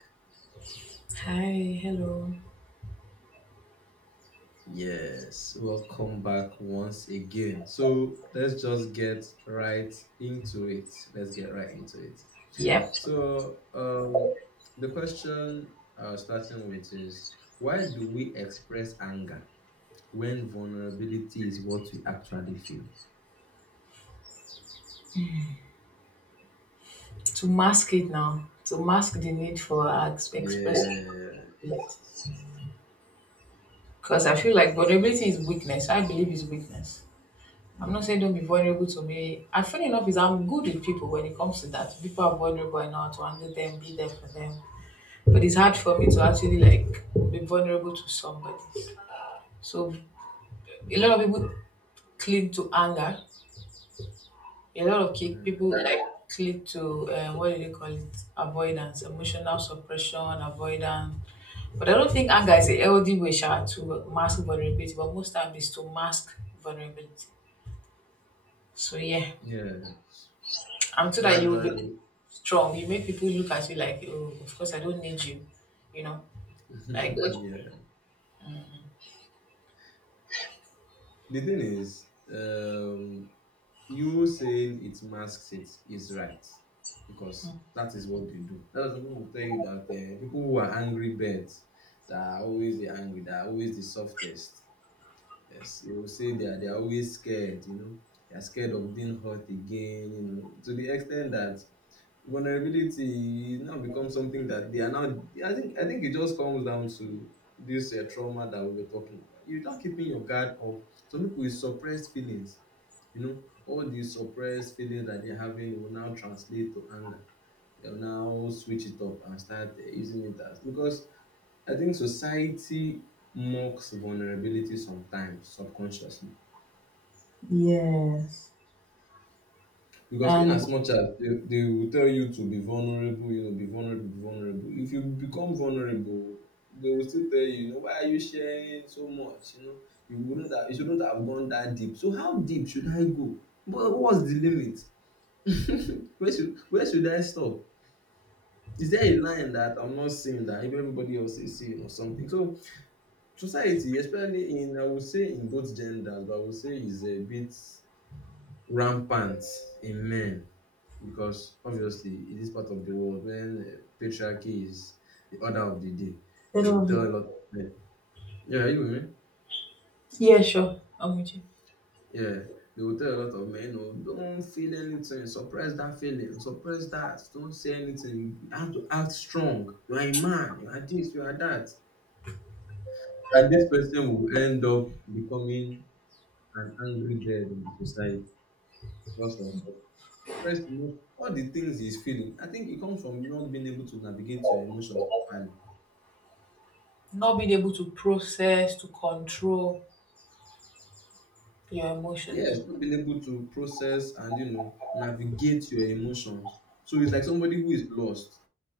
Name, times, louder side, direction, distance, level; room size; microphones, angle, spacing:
voice 1, 0.6-2.4 12.6-12.9 14.1-14.3 24.5-25.5 26.9-27.0 27.3-31.0 31.6-31.8 32.1-32.6 34.0-37.0 37.8-44.8 45.3-50.4 50.7-51.5 52.2-53.2 54.4-61.2 61.4-66.2 66.6-67.1 68.8-69.3 70.4-71.7 72.4-75.4 75.9-76.2 76.9-77.4 78.4-79.1 80.3-80.5 87.4-87.5 94.2-94.3 103.9-104.0 127.5-128.4 130.2-130.6 158.1-158.5 166.5-167.0 169.5-169.7 170.2-170.7 171.0-171.2 183.2-183.6 190.3-190.5 194.4-194.6 194.9-195.2 197.1-199.7 201.7-202.4 204.8-205.0, right 1 dB, 5° left, 2.2 m, -26 dB
voice 2, 4.7-12.1 12.5-12.7 13.0-14.2 14.8-15.7 16.0-17.3 17.6-19.4 20.1-22.8 30.3-31.5 55.3-55.8 69.4-70.3 71.2-71.9 76.7-77.7 79.8-79.9 81.3-83.2 83.9-86.5 87.2-87.5 87.7-91.6 92.1-94.5 95.5-97.9 98.3-101.6 102.2-107.3 107.6-109.2 109.4-110.8 111.1-112.5 113.1-113.4 113.7-117.2 117.8-121.0 121.7-123.0 123.3-126.2 130.1-136.4 136.7-139.8 140.1-143.3 143.7-144.7 145.4-147.6 148.8-152.8 153.4-157.8 158.7-160.4 161.0-166.1 166.6-167.7 168.5-169.1 172.1-172.5 172.8-181.7 182.9-185.8 186.5-188.2 189.2-189.7 190.4-190.9 191.2-195.0 195.3-195.5 202.3-206.5 206.9-208.2, equal, 80° left, 2.6 m, -31 dB
12.0 x 4.6 x 2.6 m
head